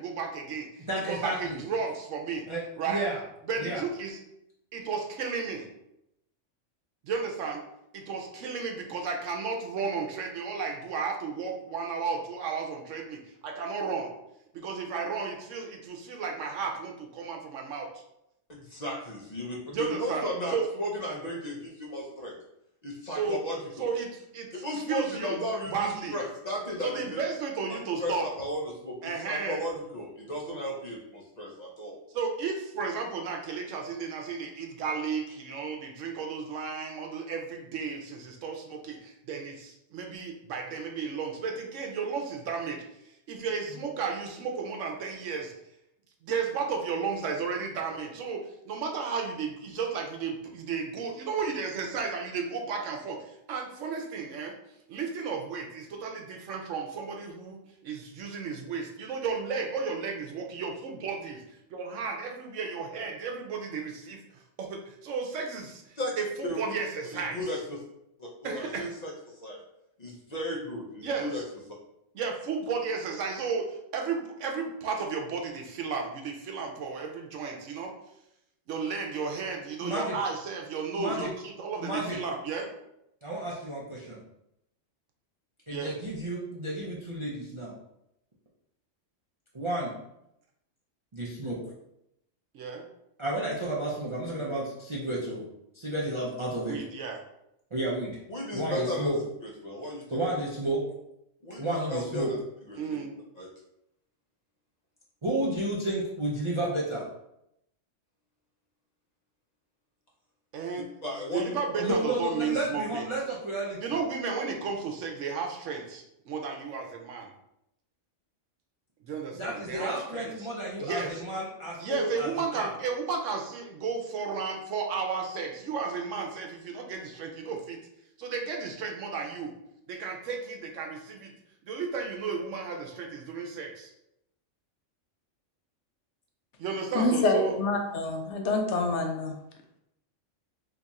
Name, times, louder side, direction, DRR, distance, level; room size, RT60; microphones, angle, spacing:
voice 1, 0.0-2.5 2.8-3.0 3.5-4.2 4.7-5.7 7.0-7.6 7.9-14.1 14.5-18.0 19.7-20.7 23.1-23.4 23.8-25.4 25.7-26.2 26.8-28.3 29.0-29.6 32.1-42.8 43.3-45.5 46.2-54.5 54.9-61.4 61.7-67.4 68.4-68.9 71.0-71.4 72.1-77.9 78.7-82.7 85.7-85.9 92.5-92.9 96.6-97.2 98.8-98.9 102.8-103.1 110.5-113.0 113.8-117.3 119.0-120.3 120.8-121.1 121.8-127.8 128.2-129.5 129.9-131.3 131.6-133.9 136.6-137.6, right 5 dB, 80° right, 2 dB, 0.9 m, -33 dB
voice 2, 0.9-1.6 2.5-2.6 2.9-3.2 3.6-3.8 79.8-80.2 80.9-81.3 81.8-82.2 83.2-84.2 85.7-87.7 89.5-89.9 91.1-91.6 93.2-95.4 95.7-96.8 97.7-98.2 98.5-99.2 100.1-100.8 101.6-102.3 105.2-107.0 111.8-114.0 119.3-122.7, right 1 dB, 40° right, -5 dB, 0.4 m, -31 dB
voice 3, 18.5-22.3 22.8-23.9 24.6-27.0 28.0-28.1 28.4-32.0 66.0-66.1 66.4-66.6 67.3-67.8 68.2-69.1 69.4-69.6 70.0-71.4 98.3-99.1 99.4-100.2 101.4-102.2 102.7-103.0 103.4-103.5 111.0-111.5, equal, 45° left, -4 dB, 0.6 m, -35 dB
voice 4, 136.9-139.3, left 2 dB, 70° left, 2 dB, 0.9 m, -26 dB
2.8 x 2.4 x 4.0 m, 0.81 s
omnidirectional pair, 1.3 m